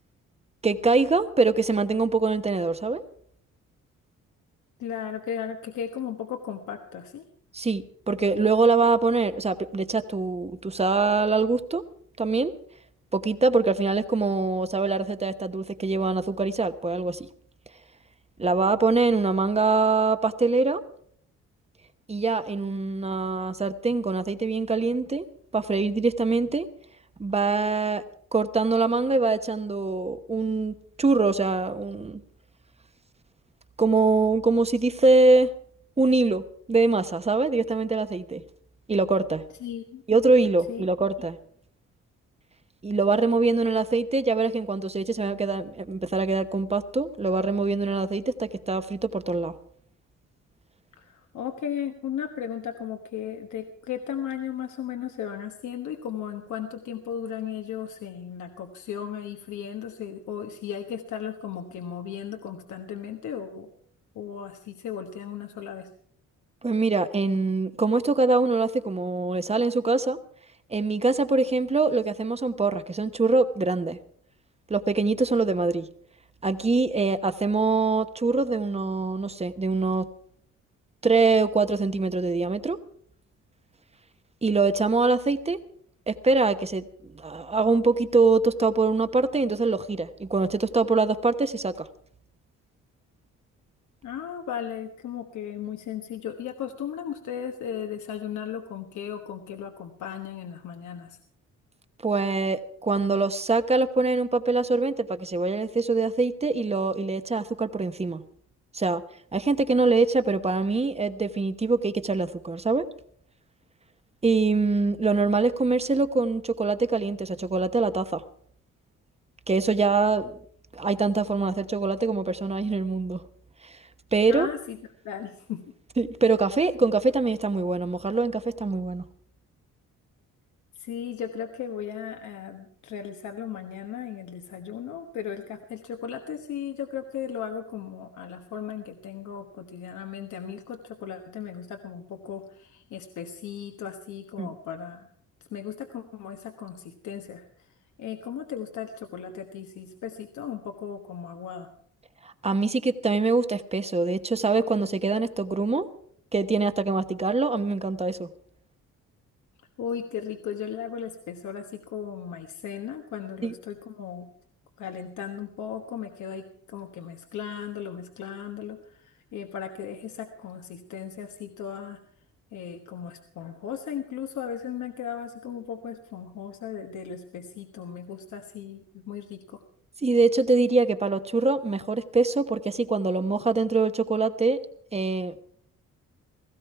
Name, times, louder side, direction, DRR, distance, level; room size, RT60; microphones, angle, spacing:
voice 1, 0.6-3.0 7.5-11.8 12.2-12.5 13.1-17.3 18.4-20.8 22.1-25.2 25.5-26.7 27.2-28.0 28.3-32.2 33.8-35.5 36.0-36.4 36.7-38.4 38.9-39.4 40.1-41.4 42.8-49.5 66.6-70.2 70.7-74.0 74.7-75.8 76.4-80.1 81.0-82.8 84.4-85.6 86.1-86.9 87.1-91.9 102.0-108.2 108.7-109.0 109.3-112.9 114.2-118.2 119.5-120.3 120.7-123.2 123.6-123.7 124.1-124.5 126.0-129.0 144.4-144.5 152.4-155.9 156.3-158.3 163.4-163.5 180.0-184.6 184.9-185.4, right 3 dB, 20° right, 11 dB, 1.0 m, -24 dB
voice 2, 4.8-7.3 39.6-40.0 40.7-40.9 51.0-63.7 64.1-65.9 94.0-101.2 124.3-124.8 125.0-125.7 130.7-145.1 145.5-147.7 148.0-151.7 159.8-164.3 164.8-172.0 172.5-179.6, left 8 dB, 75° left, 5 dB, 1.3 m, -36 dB
17.5 x 15.0 x 4.7 m, 0.62 s
cardioid pair, 90°, 30 cm